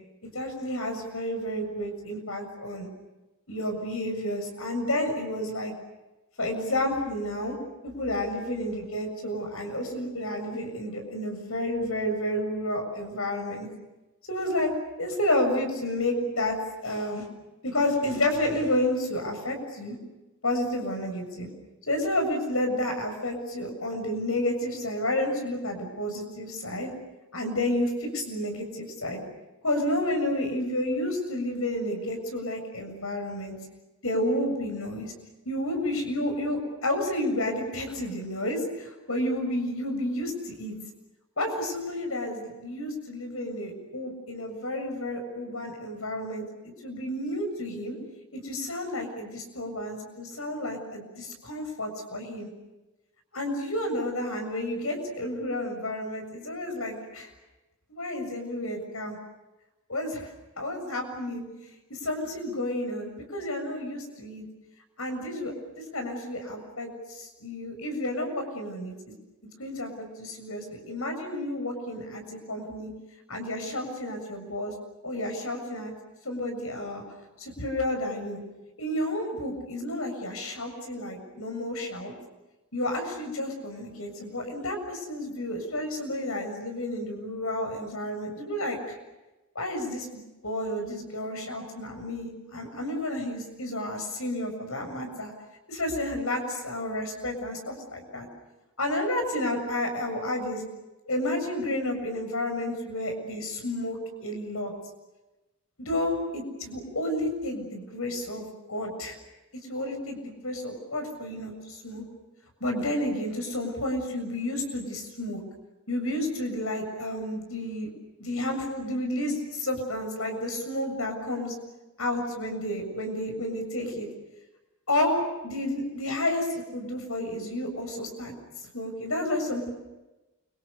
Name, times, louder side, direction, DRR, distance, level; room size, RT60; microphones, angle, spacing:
voice 1, 0.3-2.9 3.5-5.7 6.4-7.6 7.8-13.7 14.3-14.7 15.0-16.6 16.8-17.2 17.6-20.0 20.4-21.5 21.9-26.9 27.3-29.2 29.6-33.6 34.0-35.1 35.5-40.8 41.4-48.0 48.3-52.5 53.3-57.3 57.9-59.2 59.9-60.2 60.6-61.4 62.0-64.5 65.0-65.5 65.9-66.9 67.2-69.1 69.6-72.9 73.3-74.7 75.0-75.9 76.2-77.0 77.4-78.4 78.8-82.1 82.7-88.8 89.6-95.3 95.7-98.3 98.8-100.6 101.1-104.7 105.8-109.2 109.7-112.0 112.6-115.4 115.9-117.9 118.2-121.5 122.0-124.1 124.9-128.3 128.7-129.7, left 1 dB, 75° left, 5 dB, 7.3 m, -31 dB
30.0 x 26.0 x 7.1 m, 1.0 s
head